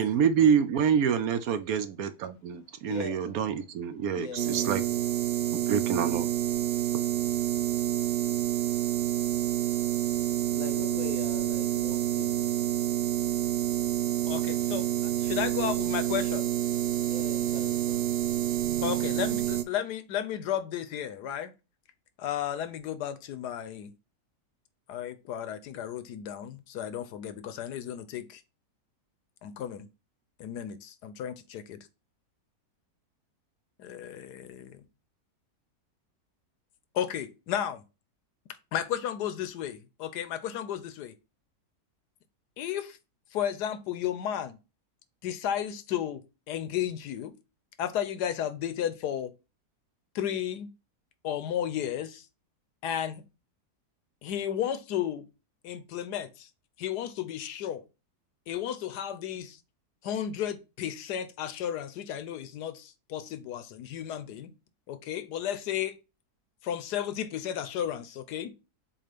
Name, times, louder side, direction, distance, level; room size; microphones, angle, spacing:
voice 1, 0.0-4.8 5.7-6.3, right 7 dB, 70° right, 1.0 m, -26 dB
voice 2, 2.9-3.2 4.1-5.0 9.9-10.2 10.5-12.6 17.0-18.1, left 5 dB, 65° left, 1.3 m, -41 dB
sound 1, 4.4-19.6, right 13 dB, 90° right, 0.5 m, -28 dB
voice 3, 14.2-14.8 15.2-16.5 18.8-21.5 22.2-23.9 24.9-28.4 29.4-29.8 30.4-31.8 33.8-34.8 36.9-37.8 38.7-41.1 42.6-43.0 43.3-44.6 45.2-46.2 46.5-47.3 47.8-49.3 50.1-50.7 51.2-52.2 52.8-53.2 54.2-55.3 55.6-56.5 56.8-57.8 58.5-59.6 60.0-64.5 64.9-66.0 66.6-68.5, left 10 dB, 85° left, 1.3 m, -33 dB
7.4 x 2.5 x 5.1 m
omnidirectional pair, 1.7 m